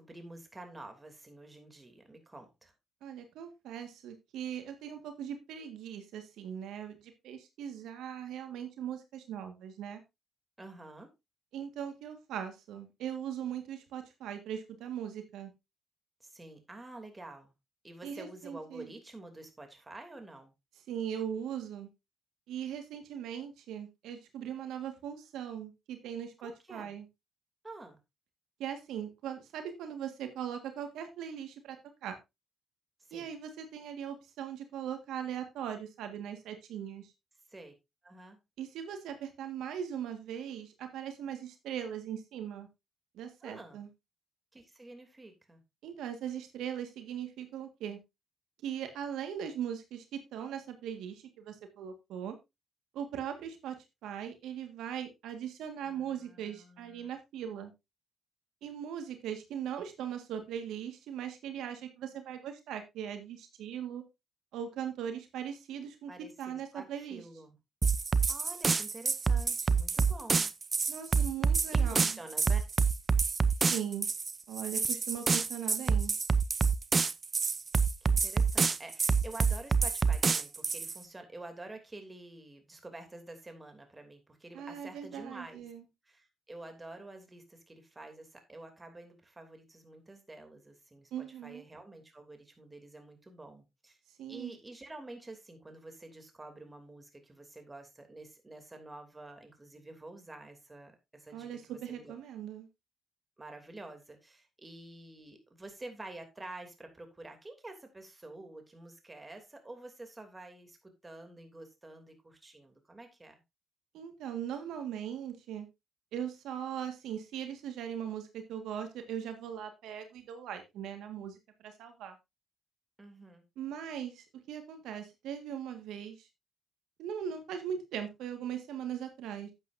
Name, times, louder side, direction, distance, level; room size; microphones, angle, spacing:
voice 1, 0.0-2.7 10.6-11.1 16.2-17.5 17.8-20.5 26.4-26.9 27.6-28.0 33.1-33.3 37.5-37.7 38.0-38.4 43.4-43.8 44.5-45.6 55.8-57.1 66.1-67.5 68.3-70.5 71.7-72.6 78.0-85.6 86.0-94.0 94.3-102.1 103.4-113.4 123.0-123.5, right 2 dB, 20° right, 2.8 m, -49 dB
voice 2, 3.0-10.0 11.5-15.5 18.0-18.9 20.9-21.9 22.5-27.0 28.6-31.8 32.0-32.1 33.1-37.1 38.6-42.7 43.1-43.9 45.8-48.0 48.6-52.4 52.9-57.7 58.6-64.0 64.5-66.1 66.4-67.2 70.9-72.2 73.7-74.1 74.5-76.1 84.5-85.8 91.1-91.6 94.2-94.6 101.3-102.7 113.9-115.7 116.1-122.1 123.6-126.3 127.0-129.5, right 9 dB, 85° right, 1.7 m, -39 dB
sound 1, 67.8-81.0, right 5 dB, 35° right, 0.6 m, -27 dB
11.5 x 8.5 x 2.6 m
cardioid pair, 90°, 0 cm